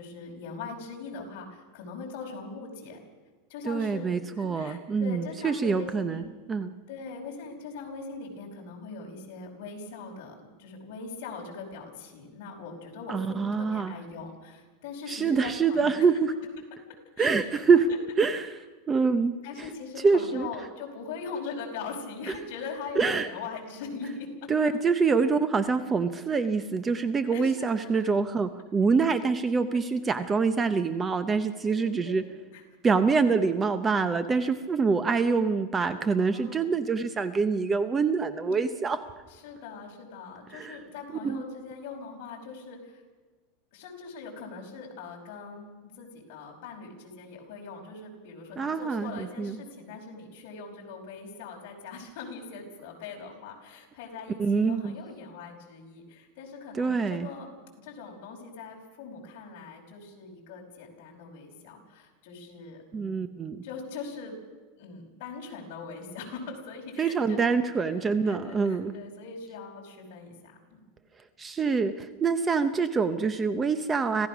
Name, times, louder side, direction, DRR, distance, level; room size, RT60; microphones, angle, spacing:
voice 1, 0.0-3.0 3.5-4.1 4.4-6.3 6.9-16.0 17.2-17.6 19.4-24.5 27.2-28.0 31.6-32.2 32.5-32.6 36.2-36.7 38.5-38.6 39.4-43.0 43.7-57.5 57.8-63.3 63.6-64.4 64.8-67.6 68.2-70.8, left 4 dB, 45° left, 0 dB, 5.3 m, -41 dB
voice 2, 3.6-6.2 6.5-6.7 13.1-14.0 15.1-16.3 17.2-17.9 18.2-19.7 20.0-20.5 23.0-23.3 24.5-32.2 32.8-39.0 40.5-40.8 41.2-41.4 48.6-49.6 54.4-54.9 56.7-57.3 62.9-63.6 67.0-69.0 71.4-74.3, right 5 dB, 15° right, 11 dB, 0.6 m, -25 dB
26.0 x 16.5 x 6.1 m, 1.4 s
supercardioid pair, 175°, 0 cm